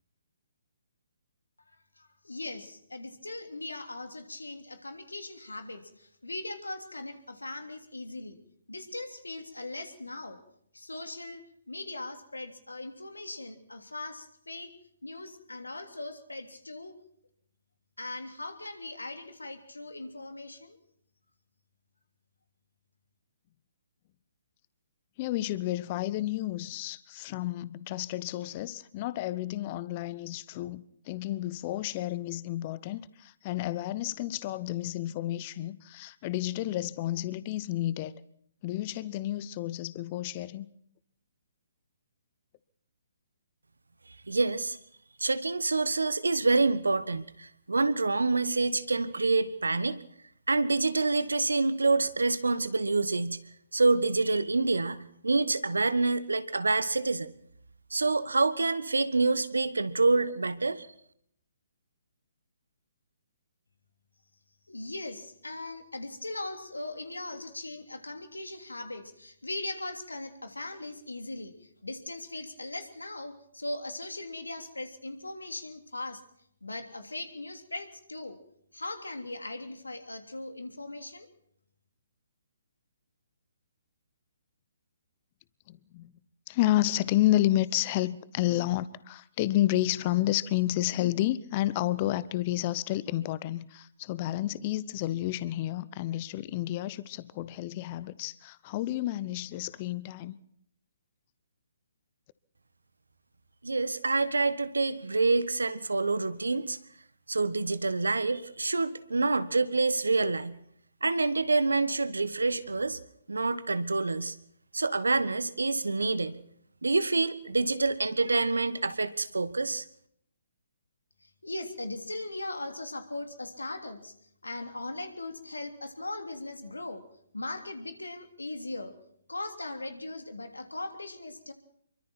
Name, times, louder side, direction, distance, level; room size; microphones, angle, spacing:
voice 1, 2.0-8.4 8.7-10.4 10.7-11.4 11.7-14.7 15.0-16.9 18.0-20.8 64.7-76.2 76.6-78.4 78.7-81.3 121.2-124.1 124.4-127.0 127.3-128.9 129.3-131.5, left 2 dB, 85° left, 3.2 m, -39 dB
voice 2, 25.2-38.2 38.6-40.7 85.7-86.1 86.5-100.4, left 15 dB, 35° left, 0.9 m, -30 dB
voice 3, 44.3-44.8 45.2-50.0 50.5-53.4 53.7-57.3 57.9-60.9 103.6-106.8 107.3-110.6 111.0-113.0 113.3-114.3 114.7-116.4 116.8-119.8, right 3 dB, 80° right, 1.5 m, -27 dB
26.0 x 23.5 x 4.5 m
figure-of-eight pair, 135°, 0 cm